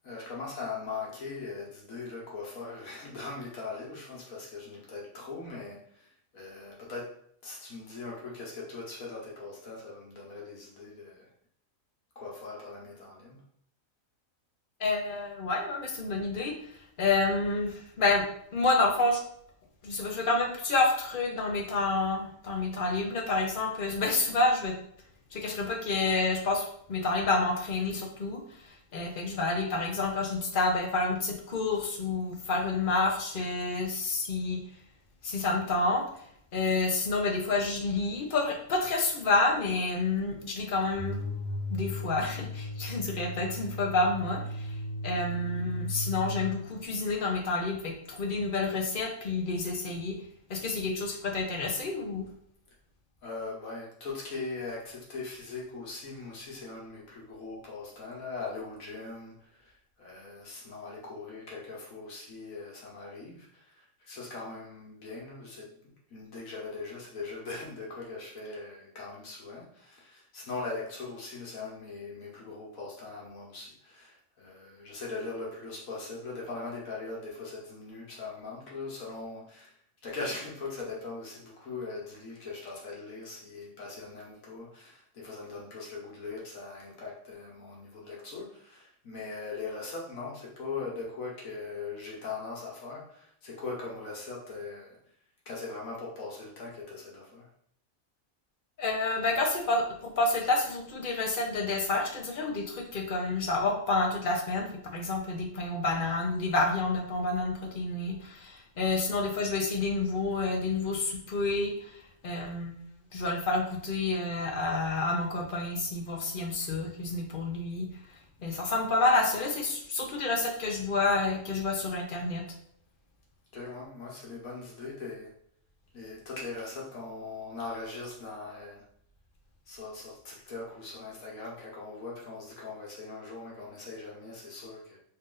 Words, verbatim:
Heu, je commence à manquer, heu, d'idées là, quoi faire dans mes temps libres. Je pense parce que j'en ai peut-être trop, mais heu, peut-être si tu me dis un peu qu'est-ce que toi tu fais dans tes passe-temps, ça me donnerait des idées de quoi faire pendant mes temps libres. Euh, ouais, ouais, ben, c'est une bonne idée. Euh, ben, moi, dans le fond, je, je sais pas, je fais quand même plusieurs trucs dans mes temps, dans mes temps libres. Là, par exemple, euh, ben, souvent, je vais, je te cacherai pas que je passe mes temps libres à m'entraîner surtout. Euh, fait que je vais aller, par exemple, quand j'ai du temps, ben, faire une petite course ou faire une marche euh, si, si ça me tente. Euh, sinon, ben, des fois, je lis. Pas, vra- pas très souvent, mais hum, je lis quand même des fois. Je dirais peut-être une fois par mois. Euh, sinon, j'aime beaucoup cuisiner dans mes temps libres, fait que trouver des nouvelles recettes puis les essayer. Est-ce que c'est quelque chose qui pourrait t'intéresser ou... Euh, ben, tout ce qui est activité physique aussi, moi aussi, c'est un de mes plus gros passe-temps, là. Aller au gym, euh, sinon aller courir quelques fois aussi, euh, ça m'arrive. Ça, c'est quand même bien, là. C'est une idée que j'avais déjà, c'est déjà de, de quoi que je fais euh, quand même souvent. Sinon, la lecture aussi, là, c'est un de mes, mes plus gros passe-temps à moi aussi. Euh, J'essaie de lire le plus possible, là, dépendamment des périodes, des fois ça diminue puis ça augmente, là, selon... Je te cacherai pas que ça dépend aussi beaucoup euh, du livre que je suis en train de lire, s'il est passionnant ou pas. Des fois ça me donne plus le goût de lire, puis ça impacte euh, mon niveau de lecture. Mais euh, les recettes, non, c'est pas euh, de quoi que j'ai tendance à faire. C'est quoi comme recette euh, quand c'est vraiment pour passer le temps que tu essaies de faire? Euh, ben quand c'est pas- pour passer le temps, c'est surtout des recettes de dessert, je te dirais, ou des trucs que comme je vais avoir pendant toute la semaine. Fait que, par exemple, des pains aux bananes ou des variantes de pain aux bananes protéinées. Euh, sinon, des fois, je vais essayer des nouveaux, euh, des nouveaux soupers. Euh, je vais le faire goûter euh, à, à mon copain ici, voir s'il aime ça, cuisiner pour lui. Euh, ça ressemble pas mal à ça. C'est surtout des recettes que je vois, euh, que je vois sur Internet. Ok, ouais, moi, c'est des bonnes idées. des- les- toutes les recettes qu'on enregistre dans, euh, sur, sur TikTok ou sur Instagram, quand on voit puis qu'on se dit qu'on va essayer un jour mais qu'on n'essaye jamais, c'est sûr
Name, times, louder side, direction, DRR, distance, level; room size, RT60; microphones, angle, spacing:
voice 1, 0.0-11.3 12.1-13.4 53.2-79.7 80.0-95.0 95.4-97.5 116.6-116.7 123.5-125.3 125.9-128.8 129.7-135.0, left 3 dB, 80° left, -3 dB, 1.6 m, -40 dB
voice 2, 14.8-16.5 17.0-18.2 18.5-19.2 19.8-24.7 25.3-28.4 28.9-34.6 35.2-36.0 36.5-41.2 41.7-44.7 45.0-50.2 50.5-52.3 98.8-111.7 112.2-112.8 113.1-117.9 118.4-122.4, left 3 dB, 50° left, 2 dB, 0.8 m, -29 dB
sound 1, 41.0-46.6, left 1 dB, 45° right, 0.5 m, -36 dB
4.1 x 2.5 x 3.7 m, 0.66 s
omnidirectional pair, 1.4 m